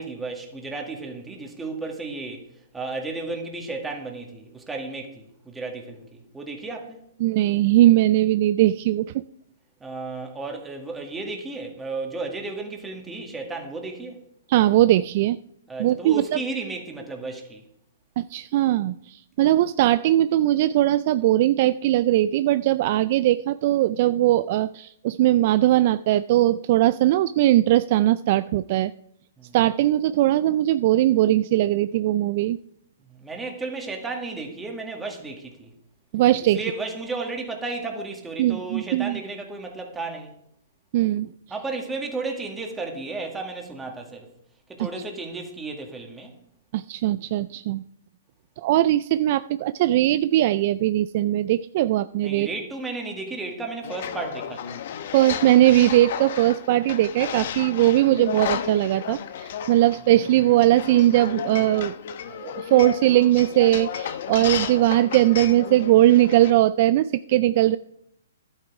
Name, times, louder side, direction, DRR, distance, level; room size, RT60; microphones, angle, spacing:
voice 1, 0.0-2.4 2.7-7.0 9.8-14.2 15.7-17.6 29.4-29.6 33.1-35.7 36.5-40.3 41.5-44.3 44.7-46.3 52.2-54.8, right 3 dB, 10° right, 2 dB, 1.9 m, -33 dB
voice 2, 7.2-9.2 14.5-15.4 15.8-16.4 18.2-28.9 29.5-32.6 36.1-36.6 38.4-39.2 40.9-41.3 44.8-44.9 46.7-47.8 48.6-52.5 55.1-61.9 62.4-67.8, right 14 dB, 45° right, 14 dB, 0.3 m, -20 dB
sound 1, 53.8-66.5, left 8 dB, 55° left, 0.9 m, -33 dB
11.5 x 9.0 x 4.7 m, 0.72 s
hypercardioid pair, 140°, 0 cm